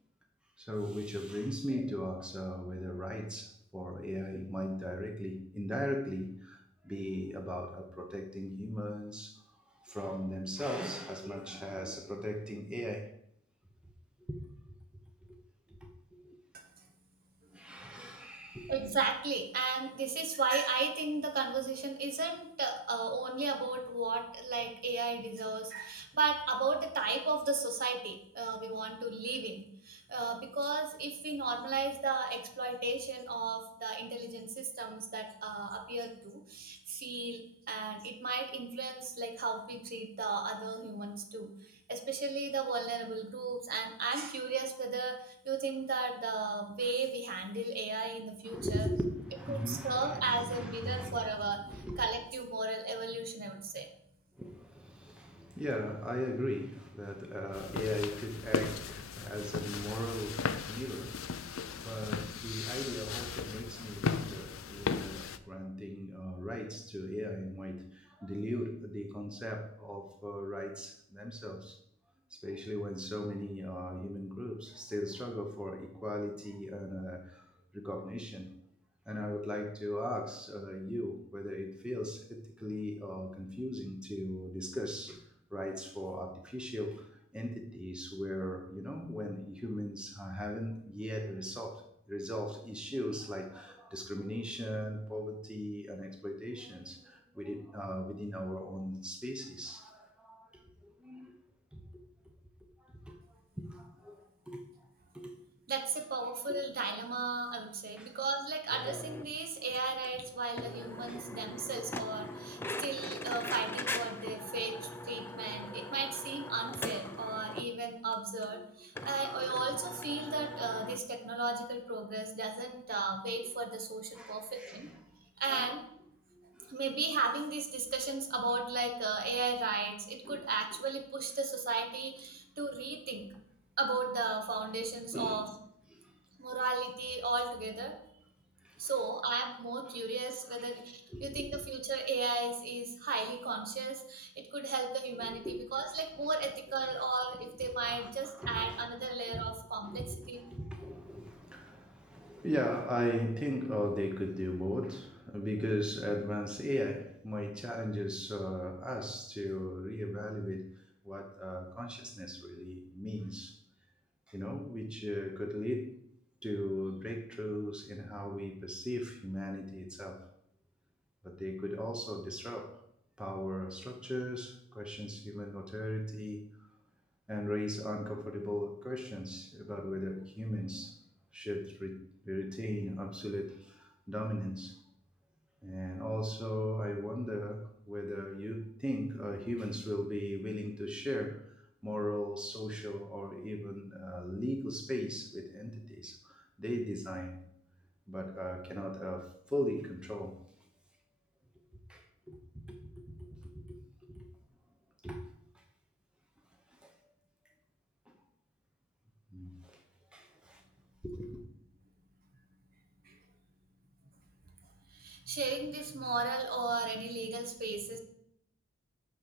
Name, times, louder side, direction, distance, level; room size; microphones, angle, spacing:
voice 1, 0.6-9.4 9.7-13.1 14.3-14.4 14.7-14.8 15.3-15.4 15.7-16.4 17.5-18.7 48.5-51.3 51.6-52.1 54.4-71.8 72.3-78.5 79.1-101.4 101.7-102.0 102.6-104.6 105.1-105.4 106.5-106.6 108.0-108.2 111.1-111.5 112.6-112.7 115.6-115.9 118.5-118.6 124.1-125.0 125.5-125.7 126.3-126.7 130.2-130.4 135.1-135.4 135.9-136.1 138.6-138.9 139.9-140.0 140.6-140.8 141.1-141.6 145.2-145.6 147.8-148.8 149.3-149.4 149.8-163.6 164.3-166.0 166.4-170.2 171.2-172.8 173.2-176.7 177.3-181.0 181.3-184.8 185.6-191.5 191.8-197.4 198.1-200.4 201.9-204.3 205.0-205.2 205.5-205.6 206.7-206.9 208.1-208.2 209.3-209.8 210.1-210.6 211.0-211.4, equal, 5° right, 0.9 m, -39 dB
voice 2, 18.7-41.5 41.9-48.8 49.5-53.9 105.7-124.9 125.4-125.8 126.7-133.3 133.8-135.5 136.4-138.0 138.8-150.4 213.1-213.2 215.0-218.0, right 3 dB, 45° right, 1.1 m, -35 dB
sound 1, 57.5-65.4, left 5 dB, 80° left, 0.6 m, -37 dB
sound 2, 108.7-109.3 109.7-109.8 110.0-110.1 110.6-117.7 118.1-118.2 118.4-118.5 119.0-121.0, left 2 dB, 10° left, 0.4 m, -42 dB
6.4 x 6.4 x 7.1 m
head